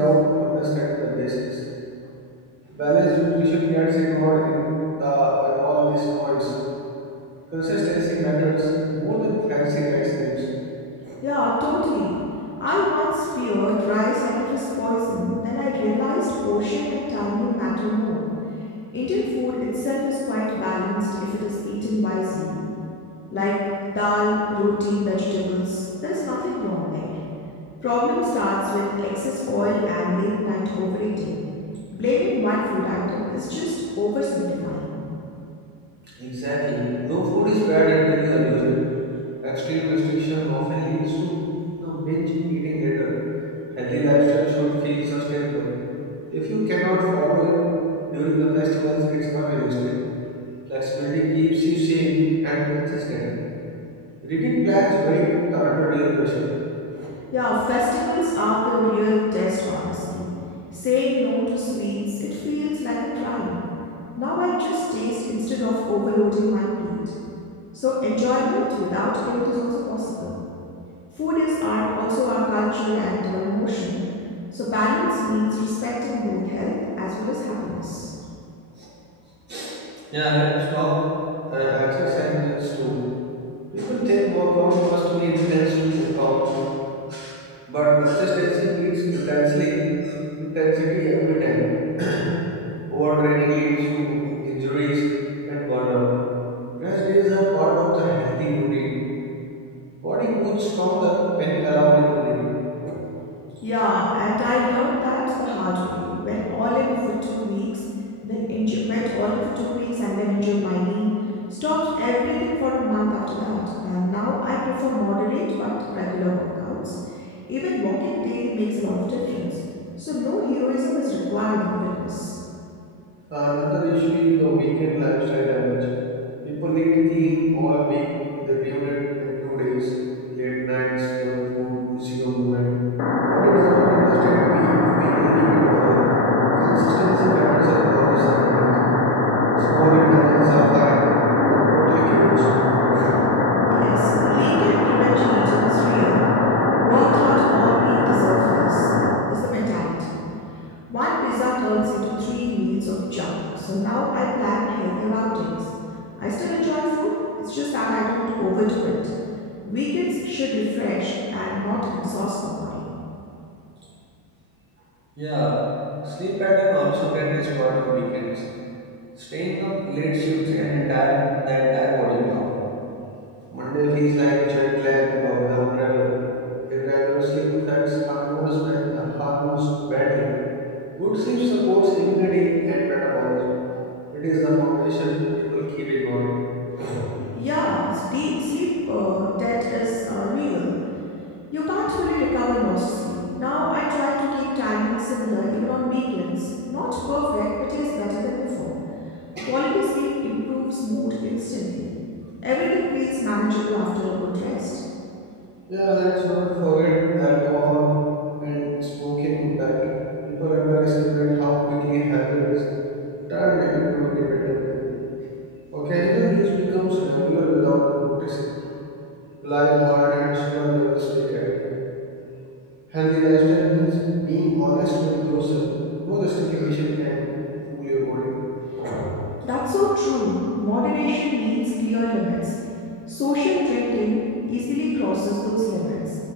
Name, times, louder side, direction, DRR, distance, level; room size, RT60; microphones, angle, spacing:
voice 1, 0.0-1.6 2.7-4.7 5.0-6.5 7.5-10.5 11.0-11.2 36.2-38.8 39.4-41.5 41.8-43.2 43.8-45.7 46.3-47.6 48.1-50.0 50.7-53.3 54.2-56.5 57.0-57.1 78.8-78.9 79.5-79.8 80.1-81.1 81.5-83.0 83.7-86.6 87.1-87.4 87.7-91.7 92.0-92.3 92.9-95.1 95.5-96.1 96.7-99.0 100.0-102.4 102.8-103.0 123.3-125.9 126.4-129.9 130.3-132.7 133.3-136.0 136.6-138.8 139.6-141.1 141.4-142.5 142.9-143.2 144.2-144.4 165.2-165.6 166.0-168.4 169.2-172.5 173.5-176.2 176.7-180.3 181.0-183.8 184.1-186.4 186.8-187.1 199.3-199.5 205.7-208.0 208.4-209.9 210.2-212.6 213.3-214.9 215.7-218.5 219.4-221.7 222.9-225.7 226.0-227.3 227.7-228.3 228.8-229.1, right 1 dB, 20° right, -6 dB, 1.8 m, -21 dB
voice 2, 11.2-12.1 12.6-18.3 18.9-22.6 23.3-23.6 23.9-27.2 27.8-31.4 31.9-34.9 57.3-60.3 60.7-63.6 64.2-67.1 67.7-70.3 71.2-74.0 74.5-78.1 103.6-107.8 108.2-111.1 111.5-119.6 120.0-122.3 143.6-146.2 146.8-149.0 149.3-150.2 150.9-155.7 156.2-157.1 157.4-158.9 159.7-162.8 187.3-190.7 191.5-198.8 199.5-201.9 202.4-204.7 214.2-214.3 229.4-232.5 233.1-236.2, left 2 dB, 25° left, -6 dB, 0.8 m, -23 dB
sound 1, 133.0-149.1, left 3 dB, 65° left, 1.3 m, -19 dB
5.9 x 4.6 x 6.2 m, 2.7 s
cardioid pair, 145°, 49 cm